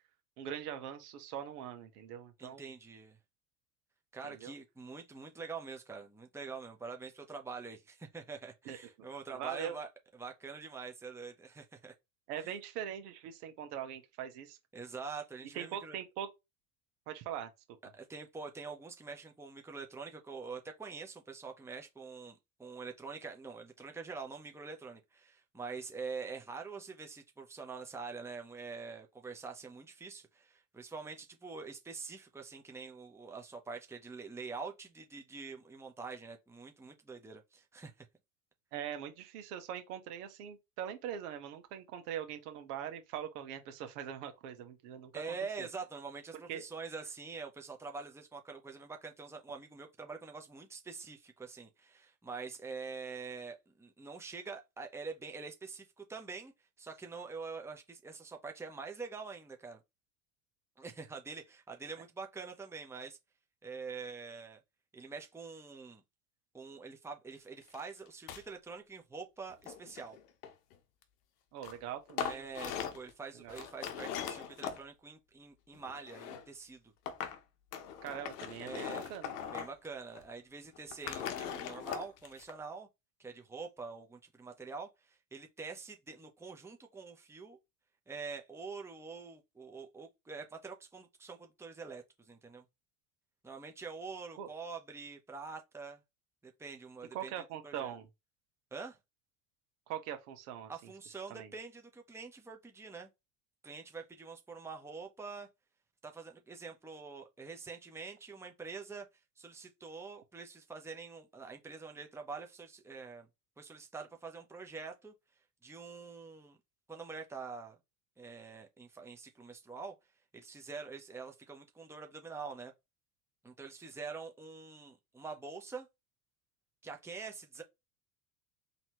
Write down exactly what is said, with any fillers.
um grande avanço só num ano, entendeu? Então, Entendi. Cara, entendeu? que muito, muito legal mesmo, cara. Muito legal mesmo. Parabéns pelo trabalho aí. O trabalho é Valeu. ba- bacana demais, você é doido. É bem diferente, é difícil você encontrar alguém que faz isso. Exato, a E gente vê tem pouco, micro... tem pouco. Pode falar, desculpa. Eh, Tem, pô, tem alguns que mexem com microeletrônica, que eu, eu até conheço o pessoal que mexe com, com eletrônica, não, eletrônica geral, não microeletrônica. Mas é, é raro você ver esse tipo, profissional nessa área, né? É, conversar assim é muito difícil. Principalmente, tipo, específico, assim, que nem o, o- a sua parte, que é de lay- layout de, de, de, e montagem, né? Muito, muito doideira. É muito difícil, eu só encontrei assim pela empresa mesmo. Eu nunca encontrei alguém, tô no bar e falo com alguém, a pessoa faz a mesma coisa. Muito, nunca É, aconteceu. exato. Normalmente as Porque, profissões assim, é, o pessoal trabalha às vezes com uma coisa bem bacana. Tem uns a- um amigo meu que trabalha com um negócio muito específico, assim. Mas é, n- não chega. a- Ele é bem, ele é específico também. Só que não, eu, eu acho que essa sua parte é mais legal ainda, cara. A dele, a dele é muito bacana também, mas é, ele mexe com, com ele, fa, ele, ele faz o circuito eletrônico em roupa especial. oh, legal também. É, tipo, ele faz, ele Legal. faz parte do circuito eletrônico em, em, em malha, em tecido. Caramba, também é bem bacana. Bem bacana. Aí de vez em tecer em normal, convencional, que é de roupa, algum tipo de material, ele tece de- no conjunto com o fio é, ouro ou, ou, ou- é, material que são que são condutores elétricos, entendeu? Normalmente é ouro, Pô, cobre, prata, depende, uma, e qual que é depende a do projeto. função? Hã? Qual que é a função, A assim, função especificamente? depende do que o cliente for pedir, né? O cliente vai pedir, vamos supor, uma roupa. Está fazendo, exemplo, recentemente uma empresa solicitou para eles fazerem, um- a empresa onde ele trabalha solici- é, foi solicitado para fazer um projeto de um, quando a mulher está em, fa- em ciclo menstrual, eles fizeram, eles- ela fica muito com dor abdominal, né? Então eles fizeram um, uma bolsa que aquece,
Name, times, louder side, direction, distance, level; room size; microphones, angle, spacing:
voice 1, 0.4-2.7 4.2-4.5 8.6-8.8 9.3-9.7 12.3-14.6 15.5-16.3 17.1-17.5 38.7-45.2 45.6-45.7 46.3-46.6 71.5-72.4 73.3-73.7 78.0-79.3 94.4-94.5 97.1-98.1 99.9-100.9 101.3-101.5, right 9 dB, 75° right, 1.3 m, -42 dB
voice 2, 2.4-3.2 4.1-9.9 10.2-11.9 12.4-12.5 14.7-16.0 17.9-38.1 45.1-56.5 56.8-59.8 60.8-63.2 63.6-64.6 64.9-66.0 66.5-70.2 72.2-76.9 78.6-79.0 79.5-82.9 83.2-87.6 88.1-92.6 93.4-96.0 96.4-98.0 98.7-99.0 100.7-103.1 103.6-105.5 106.0-109.1 109.4-113.3 113.6-115.1 115.6-116.6 116.9-117.8 118.2-119.9 120.3-122.7 123.4-125.9 126.8-127.6, right 4 dB, 5° right, 0.8 m, -45 dB
sound 1, 67.7-67.8 68.1-68.4 69.5-70.8 71.6-71.8 72.1-73.1 73.5-74.8 75.7-76.5 77.1-77.4 77.7-79.9 80.1-80.2 80.8-82.5, left 8 dB, 80° left, 1.0 m, -40 dB
4.1 x 3.0 x 3.0 m
hypercardioid pair, 85°, 46 cm